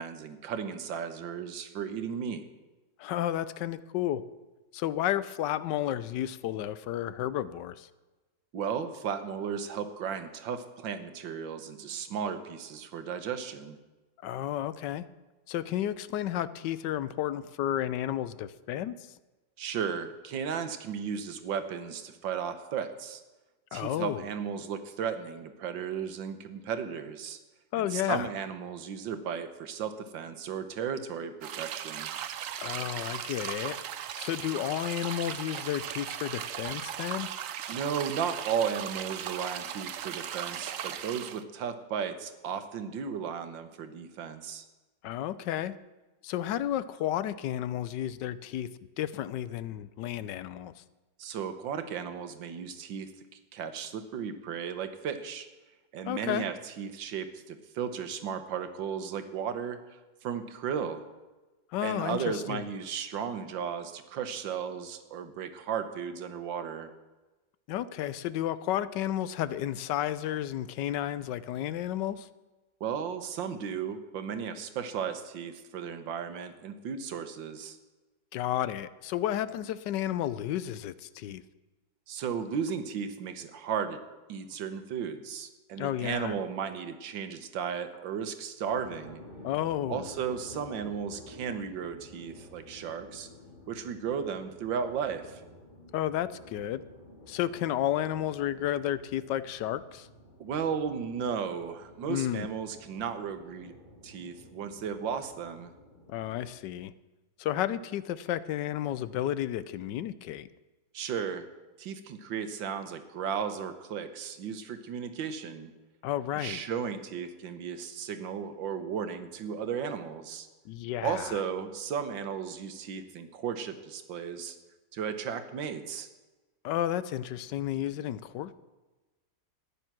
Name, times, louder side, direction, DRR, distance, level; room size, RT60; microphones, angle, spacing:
voice 1, 0.0-2.4 8.5-13.8 19.6-23.2 23.7-27.4 27.8-32.1 37.7-44.6 51.2-53.1 53.5-55.5 55.9-59.8 60.2-61.0 61.8-66.9 72.8-77.8 82.1-84.0 84.3-89.2 89.9-93.3 93.7-95.4 100.4-103.7 104.0-105.7 110.9-111.5 111.8-115.7 116.4-120.5 121.0-124.6 124.9-126.1, right 7 dB, 90° right, 9 dB, 1.7 m, -35 dB
voice 2, 3.0-4.2 4.7-7.9 14.2-15.0 15.5-19.1 23.7-24.3 27.7-28.3 32.6-33.8 34.2-37.3 45.0-45.7 46.2-48.7 49.0-50.8 56.1-56.5 61.7-62.6 67.7-72.3 78.3-81.4 85.8-86.4 89.4-90.1 95.9-96.8 97.3-100.1 102.1-102.5 106.1-106.9 107.4-110.5 116.0-116.6 120.7-121.4 126.6-128.6, left 12 dB, 75° left, 16 dB, 1.2 m, -32 dB
sound 1, 31.4-41.4, right 9 dB, 60° right, 0.8 m, -37 dB
sound 2, 88.7-106.6, left 1 dB, 25° left, 2.6 m, -51 dB
14.0 x 9.9 x 6.1 m, 1.1 s
omnidirectional pair, 2.0 m